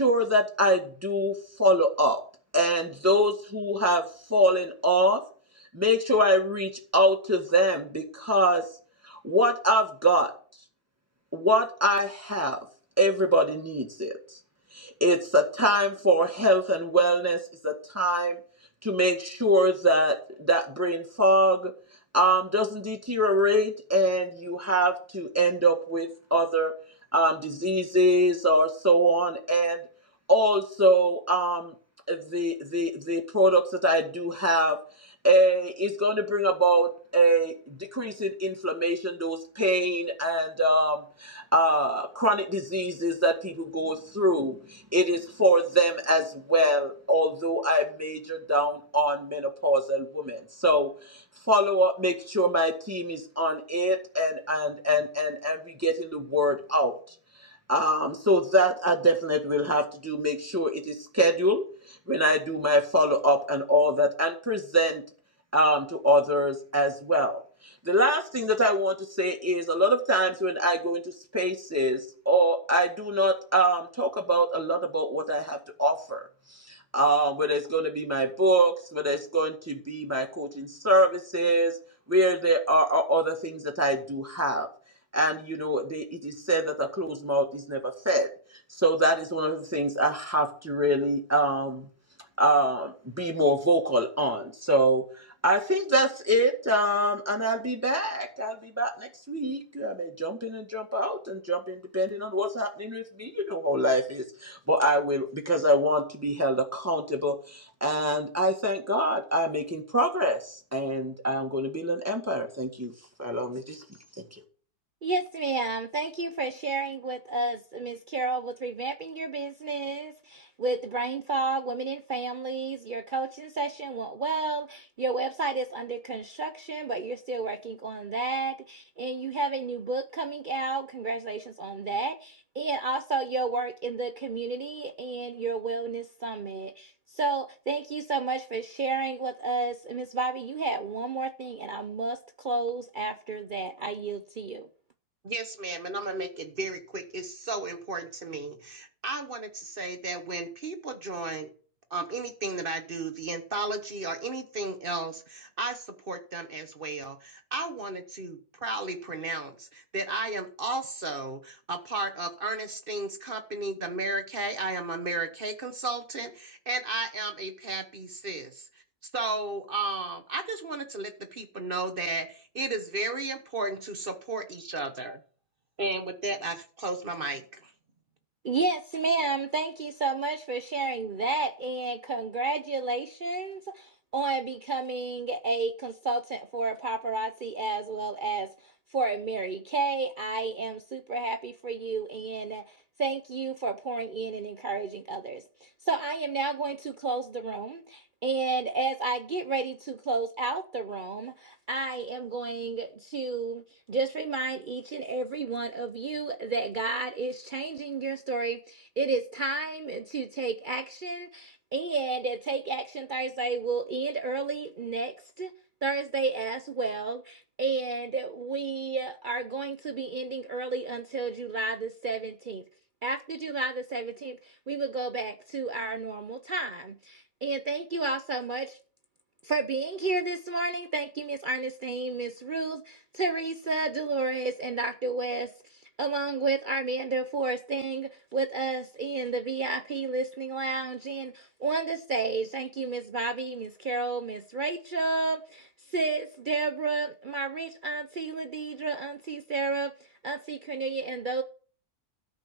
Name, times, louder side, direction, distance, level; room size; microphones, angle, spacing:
voice 1, 0.0-1.3 1.6-2.2 2.5-4.0 4.3-5.2 5.7-8.6 9.1-10.3 11.3-12.6 13.0-14.4 14.7-17.4 17.6-18.4 18.8-21.7 22.1-26.7 27.1-29.8 30.3-31.7 32.1-34.8 35.2-51.2 51.5-57.0 57.7-61.6 62.1-65.0 65.5-67.4 67.8-72.0 72.2-76.2 76.7-81.7 82.1-84.7 85.1-88.3 88.8-91.9 92.4-95.0 95.4-112.9 113.2-113.8, right 1 dB, 10° right, 1.7 m, -24 dB
voice 2, 115.0-144.7 178.4-203.6 203.9-215.5 215.8-222.6 223.0-228.8 229.4-249.9 250.2-251.4, right 3 dB, 75° right, 0.4 m, -31 dB
voice 3, 145.2-151.5 151.9-168.7 169.1-175.2 175.8-177.7, right 2 dB, 35° right, 1.1 m, -34 dB
13.5 x 5.5 x 7.0 m
omnidirectional pair, 1.8 m